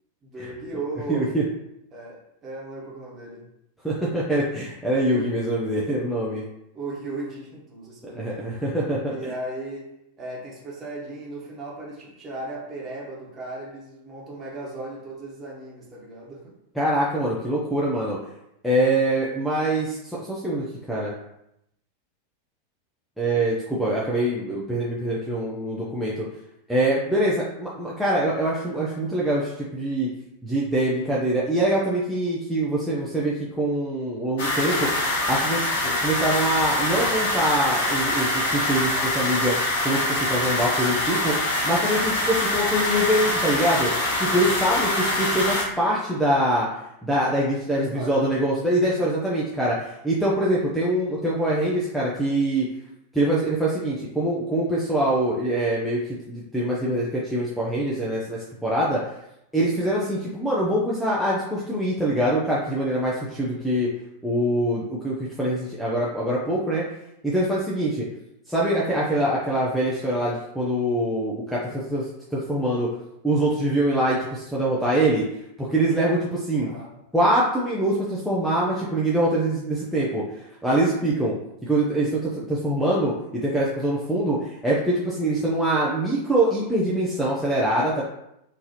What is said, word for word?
Baby o... É, é, não lembro qual que é o nome dele. Era Yugi mesmo o nome dele, o nome. O Yuji, não sei se é dele. E aí é, tem Super Saiyajin e no final, para eles tipo, tirarem a pereba do cara, eles montam um Megazord de todos esses animes, tá ligado? Caraca, mano, que loucura, mano. É, mas, só, só um segundo aqui, cara. É, desculpa, eu acabei eu perdi- me perdendo aqui no, no documento. É, beleza, ma- ma- cara, eu, eu acho, eu acho muito legal esse tipo de, de ideia e brincadeira. E é legal também que, que você, você vê que com o longo do tempo, as pessoas começaram a não montar os, os discursos de social media como se fosse pra zombar por esse tipo, mas também que tipo assim, uma coisa diferente, tá ligado? Tipo, eles sabem que isso tem faz parte da, da, da Da identidade visual história. do negócio, da, da história, exatamente, cara. Então, por exemplo, tem um, tem um Power Rangers, cara, que que ele faz, ele faz o seguinte, como, como o pessoal é, meio que teve mais liberdade criativa nos Power Rangers, né, nessa, nessa temporada, eles fizeram assim, tipo, mano, vamos começar a desconstruir, tá ligado? Claro que de maneira mais sutil do que o, o, que o que eu te falei recenti- agora, agora há pouco, né? Então eles fazem o seguinte, sabe aque- aquela, aquela velha história lá de que quando o cara tá se se transformando, os outros deviam ir lá e, tipo, só derrotar ele? Porque eles levam, tipo assim, Aham. quatro minutos pra transformar, mas, tipo, ninguém derrota eles nesse, nesse tempo. Lá eles explicam que quando eles estão tra- transformando e tem aquela explosão no fundo, é porque, tipo assim, eles estão numa micro hiperdimensão acelerada, tá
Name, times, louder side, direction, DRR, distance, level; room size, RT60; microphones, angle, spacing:
voice 1, 0.2-1.3 1.9-3.5 5.1-5.3 6.7-8.5 9.1-16.5 44.7-44.9 47.7-48.3 76.6-76.9, right 2 dB, 25° right, -5 dB, 1.3 m, -36 dB
voice 2, 1.1-1.4 3.8-6.4 8.1-9.3 16.7-18.2 18.6-21.1 23.2-26.3 26.7-30.1 30.4-34.9 35.3-39.6 39.8-43.9 44.2-46.7 47.0-52.7 53.1-59.1 59.5-63.9 64.2-66.8 67.2-68.1 68.5-72.9 73.2-75.2 75.6-76.7 77.1-81.3 81.6-88.0, right 1 dB, ahead, -7 dB, 0.6 m, -24 dB
sound 1, 34.4-45.6, left 1 dB, 50° left, 1.0 m, -24 dB
3.8 x 2.7 x 3.0 m, 0.82 s
figure-of-eight pair, 90°, 0 cm